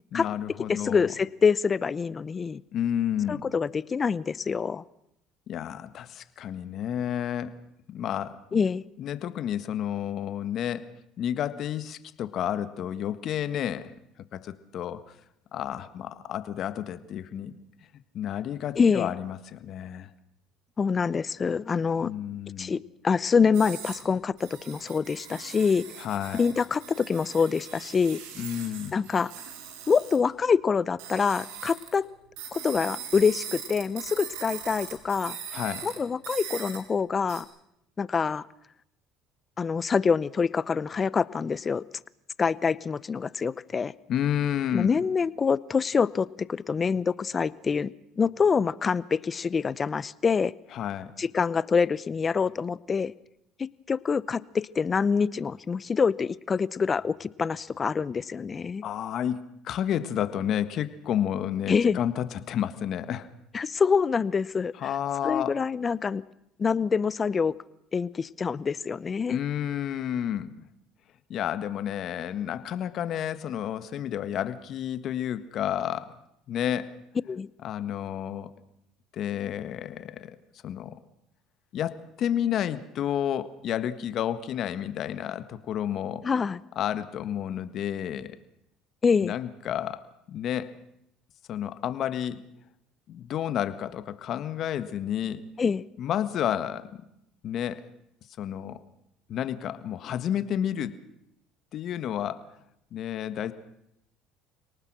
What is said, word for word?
買っなるほてきてすぐど。設定すればいいのに、うーそういうことん。ができないんですよ。いや、確かにね。まあ、ええ。ね、特にそのね、苦手意識とかあると余計ね、なんかちょっと、ああ、まあ、後で後でっていう風になりがちではありええ。ますよね。そうなんです。あうーの、ん。一あ、数年前にパソコン買った時もそうでしたし、プリンターはい。買った時もそうでしたし、うーん。なんか、もっと若い頃だったら、買ったことが嬉しくて、もうすぐ使いたいとか、はい。なんか若い頃の方が、なんか、あの、作業に取り掛かるの早かったんですよ。つ使いたい気持ちのが強くて。うーもう年ん。々こう年を取ってくるとめんどくさいっていうのと、まあ、完璧主義が邪魔して、はい。時間が取れる日にやろうと思って、結局買ってきて何日も、ひもうひどいといっかげつぐらい置きっぱなしとかあるんですよね。ああ、いっかげつだとね、結構もうね、時ええ。間経っちゃってますね。そうなんです。それぐはあ。らいなんか、何でも作業を延期しちゃうんですようーね。ん。いや、でもね、なかなかね、その、そういう意味ではやる気というか、ね、ええ。あの、で、その、やってみないとやる気が起きないみたいなところもはい。あると思うので、ええ。なんか、ね、その、あんまりどうなるかとか考えずに、ええ。まずはね、その、何かもう始めてみるっていうのは、ね、だい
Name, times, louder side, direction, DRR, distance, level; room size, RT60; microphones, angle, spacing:
voice 1, 0.1-1.1 2.7-3.4 5.5-7.5 7.9-8.4 9.0-10.9 11.2-13.9 14.3-15.0 15.5-17.5 18.1-20.1 22.0-22.7 26.0-26.5 28.4-28.9 35.5-35.8 44.1-44.9 50.7-51.1 58.8-63.3 64.8-65.5 69.3-70.7 71.3-76.1 76.5-76.9 77.6-78.5 79.1-80.4 80.6-80.9 81.7-86.3 86.7-88.4 89.2-90.0 90.3-90.7 91.5-92.4 93.1-95.4 96.0-97.0 97.4-97.8 98.4-98.8 99.3-100.9 101.7-102.4 102.9-103.5, left 10 dB, 55° left, 12 dB, 1.6 m, -30 dB
voice 2, 0.7-2.6 3.3-4.8 8.5-8.8 18.8-19.1 20.8-22.1 22.6-25.8 26.3-28.2 28.9-29.3 29.9-32.1 32.5-35.4 35.8-37.4 38.0-38.4 39.6-41.8 42.4-43.9 44.7-50.5 51.2-53.1 53.6-58.8 61.7-62.0 63.5-64.9 65.2-66.2 66.6-67.5 67.9-69.4 77.3-77.5 86.2-86.6 89.0-89.4 95.6-95.8, left 5 dB, 30° left, 19 dB, 0.7 m, -26 dB
sound 1, 23.5-24.0 24.4-30.2 31.0-32.0 32.4-36.0 36.2-36.8 37.3-37.4, right 9 dB, 80° right, 4.0 m, -40 dB
27.0 x 19.0 x 6.2 m, 0.78 s
supercardioid pair, 85°, 0 cm